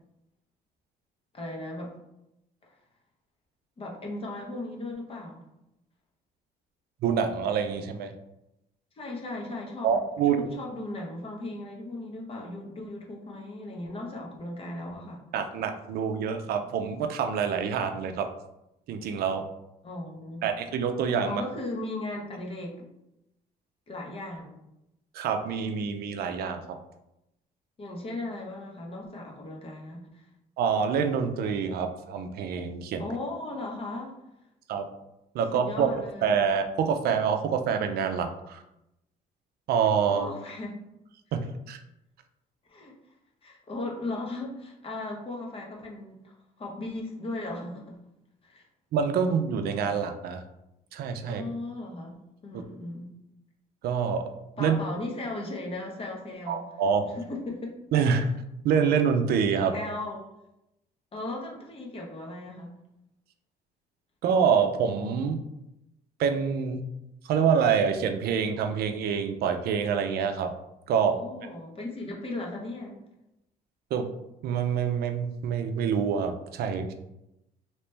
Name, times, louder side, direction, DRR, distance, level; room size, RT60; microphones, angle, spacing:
voice 1, 1.3-1.9 2.6-2.7 3.8-5.4 8.9-15.2 19.8-20.4 21.2-22.9 23.9-24.6 27.8-30.3 33.0-34.2 35.5-36.3 40.1-40.8 42.7-43.2 43.4-48.0 48.4-48.6 51.2-52.1 52.4-53.1 54.6-56.7 57.2-57.8 59.7-60.2 61.1-62.8 71.1-73.0, left 2 dB, 35° left, 0 dB, 0.9 m, -37 dB
voice 2, 7.0-8.1 9.8-10.5 15.3-18.3 18.9-19.5 20.4-21.4 25.1-26.8 30.6-33.0 34.7-34.9 35.3-38.6 39.7-40.3 41.3-41.8 48.9-50.4 50.9-51.4 53.8-54.3 54.6-54.8 56.5-57.1 57.9-58.3 58.6-59.7 64.2-65.4 66.2-66.8 67.2-70.5 70.9-71.2 73.9-74.1 74.4-76.9, right 6 dB, 65° right, 7 dB, 0.5 m, -26 dB
3.2 x 2.9 x 3.3 m, 0.87 s
cardioid pair, 110°, 17 cm